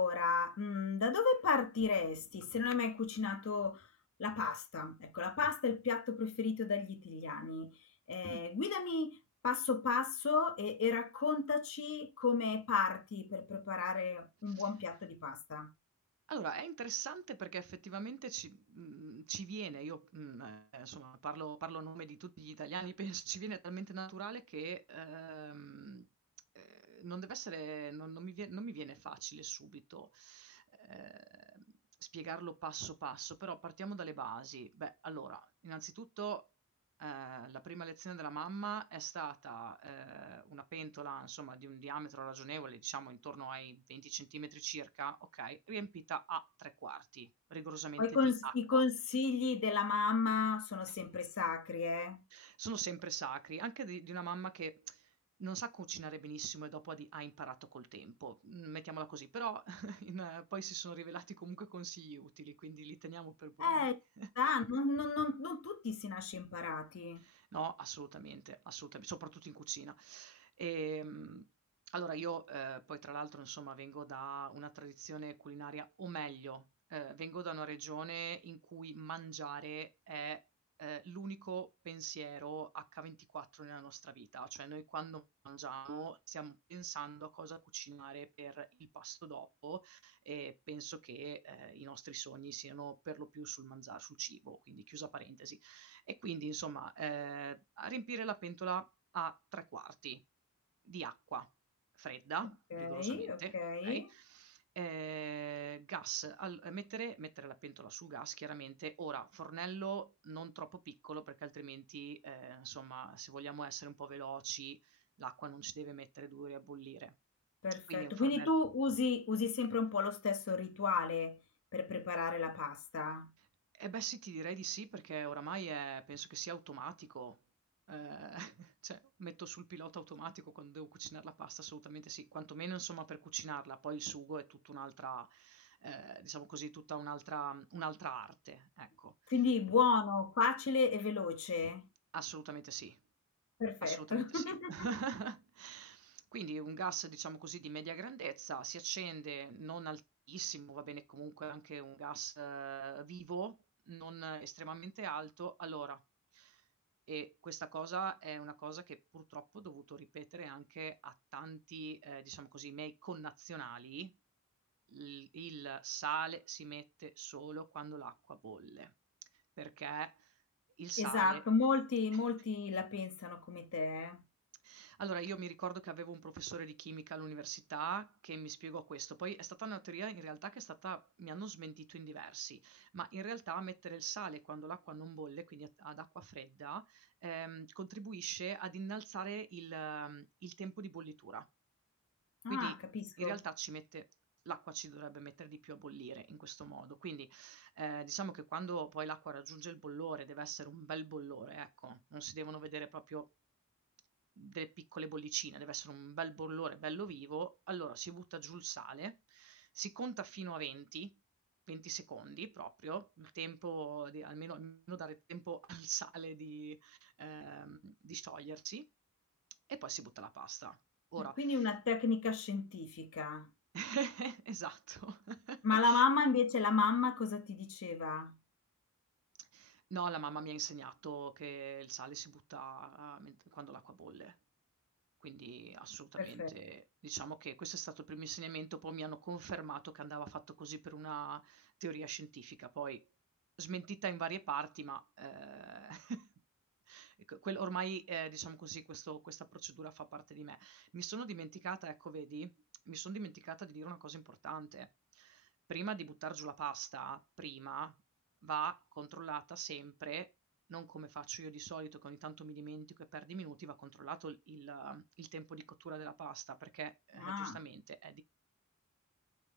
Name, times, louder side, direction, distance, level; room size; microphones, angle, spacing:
voice 1, 0.0-3.8 4.2-7.7 8.1-9.2 9.4-15.7 48.0-52.2 63.6-63.9 64.4-67.3 102.7-104.0 117.6-121.4 121.7-123.3 139.3-141.8 143.6-144.7 171.0-174.2 192.4-193.4 221.4-223.5 225.6-228.4 236.2-236.5 267.2-267.6, left 4 dB, 70° left, 0.6 m, -33 dB
voice 2, 16.3-26.1 26.5-31.6 32.1-36.5 37.0-48.8 50.9-51.0 52.3-55.0 55.4-63.9 64.2-64.3 67.2-71.5 71.9-80.4 80.8-88.7 88.9-98.9 99.1-100.2 100.8-101.5 102.0-103.5 103.8-114.8 115.2-117.1 117.9-118.5 123.8-127.4 127.9-139.1 142.1-143.0 143.8-150.0 150.3-153.6 153.9-156.0 156.3-156.6 157.1-164.2 164.9-168.9 169.6-170.2 170.8-171.4 174.6-191.4 192.5-192.8 193.2-194.0 194.5-203.2 204.4-211.1 211.7-218.8 219.7-220.8 221.1-221.5 223.7-226.0 229.5-234.3 235.2-243.0 243.6-246.3 246.9-252.5 252.9-254.9 255.2-258.0 258.4-260.3 260.7-262.9 263.1-268.2, right 7 dB, 80° right, 0.4 m, -43 dB
3.8 x 2.8 x 3.4 m
head